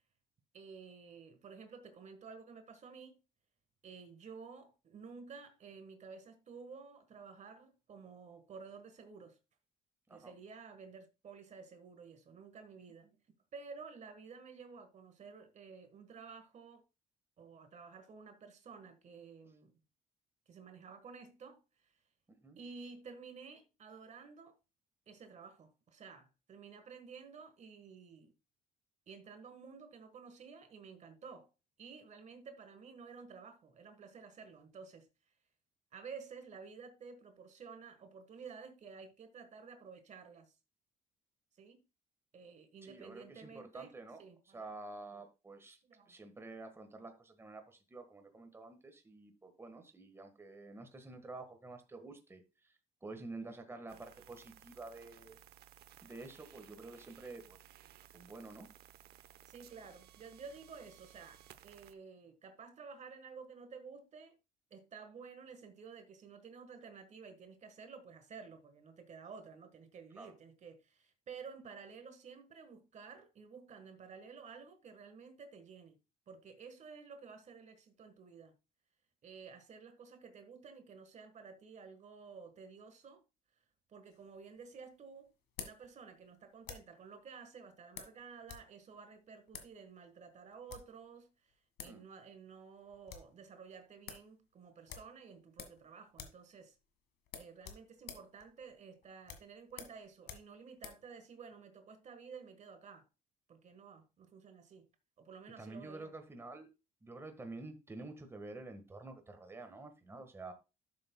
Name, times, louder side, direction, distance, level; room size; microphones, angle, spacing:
voice 1, 0.5-3.2 3.8-9.4 10.1-13.2 13.5-16.8 17.4-19.8 20.5-22.0 22.6-24.6 25.1-28.3 29.1-31.5 31.8-35.1 35.9-40.6 41.6-41.8 42.3-44.7 45.8-46.2 59.4-64.4 64.7-76.0 76.3-78.5 79.2-83.2 83.9-85.3 85.6-91.6 91.8-96.8 97.4-103.1 103.5-104.9 105.2-106.1, right 5 dB, 45° right, 1.4 m, -52 dB
voice 2, 42.8-44.2 44.5-45.8 46.1-52.7 53.0-55.4 56.0-57.6 58.1-58.7 70.2-70.3 91.8-92.0 105.6-106.7 107.0-110.5, right 3 dB, 15° right, 1.5 m, -49 dB
sound 1, 53.9-61.9, right 11 dB, 70° right, 0.8 m, -59 dB
sound 2, 84.1-87.0 87.9-88.7 88.9-89.0 89.5-89.7 90.5-91.0 91.5-91.6 91.8-92.0 92.3-92.4 92.7-93.3 93.7-93.8 94.1-94.3 94.9-95.9 96.1-96.5 96.7-96.8 97.2-101.1, left 8 dB, 75° left, 1.8 m, -50 dB
12.0 x 7.0 x 2.2 m
cardioid pair, 110°, 17 cm